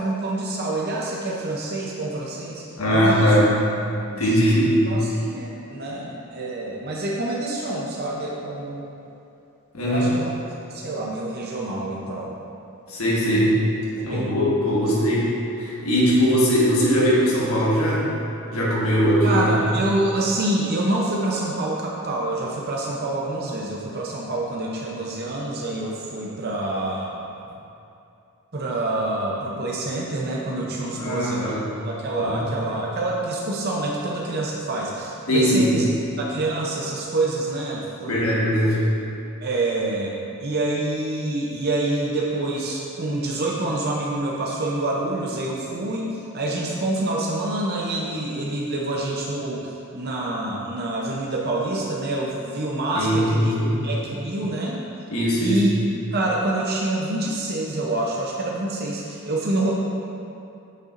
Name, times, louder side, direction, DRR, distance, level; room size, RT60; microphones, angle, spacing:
voice 1, 0.0-3.4 4.1-4.4 4.7-8.8 9.8-12.4 13.1-13.6 14.0-14.6 19.2-27.1 28.5-35.9 36.2-38.5 39.4-53.5 53.8-54.8 55.4-55.7 56.1-59.7, right 2 dB, 45° right, -3 dB, 0.7 m, -27 dB
voice 2, 2.8-3.5 4.2-4.8 9.7-10.1 12.9-13.6 13.9-15.3 15.6-18.0 18.5-19.5 30.9-31.6 32.2-32.4 35.3-35.9 38.0-38.8 52.9-53.8 55.1-55.6, equal, 70° left, -6 dB, 1.5 m, -20 dB
8.0 x 6.6 x 2.5 m, 2.7 s
head